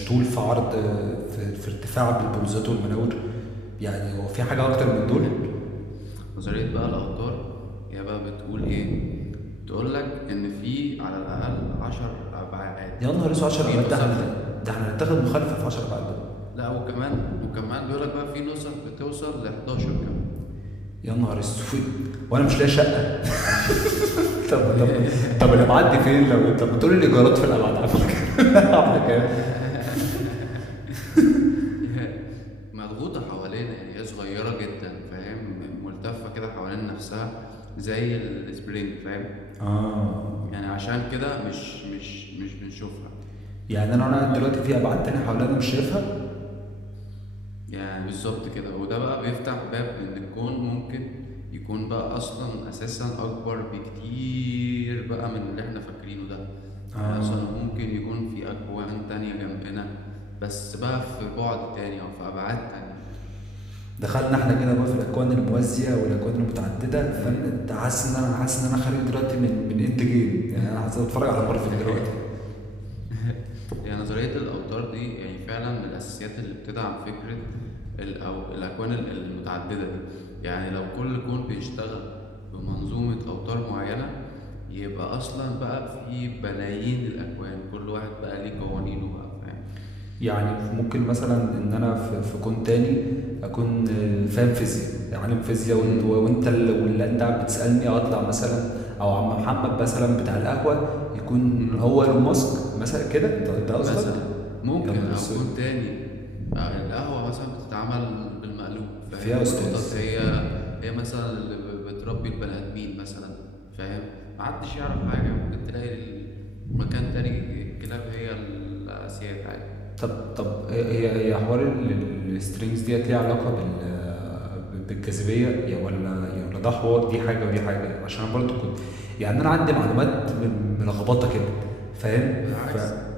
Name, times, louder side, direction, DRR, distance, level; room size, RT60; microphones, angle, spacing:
voice 1, 0.0-3.1 3.8-5.3 6.4-6.8 8.6-9.1 11.4-11.8 13.0-14.3 14.6-16.2 17.1-17.2 19.7-20.2 21.0-21.8 22.3-30.6 30.9-31.7 39.6-40.3 43.7-46.0 56.9-57.4 64.0-72.0 82.7-82.8 90.2-93.0 93.5-94.9 95.1-98.7 99.0-100.8 101.1-102.4 102.7-104.1 104.8-105.4 106.4-106.7 109.2-109.8 110.2-110.4 112.1-112.3 114.8-115.4 116.7-117.3 120.0-120.1 120.4-131.4 132.0-132.3 132.7-132.9, right 1 dB, 5° right, -2 dB, 0.7 m, -22 dB
voice 2, 6.0-7.4 7.9-8.9 9.7-12.9 13.7-14.2 16.5-20.3 23.5-23.7 24.6-25.8 26.2-26.3 29.2-30.6 30.9-31.1 31.8-37.5 37.8-39.3 40.4-42.9 47.7-51.1 51.5-56.4 57.0-59.9 60.4-63.0 67.1-67.6 70.6-71.1 71.7-72.3 73.1-77.4 78.0-82.1 82.5-84.1 84.7-90.0 95.7-96.1 101.6-101.9 103.5-104.3 104.6-106.0 106.5-113.4 113.7-114.1 114.4-116.3 116.7-119.6 132.4-132.9, left 2 dB, 70° left, 4 dB, 0.6 m, -30 dB
11.0 x 5.0 x 2.9 m, 2.1 s
head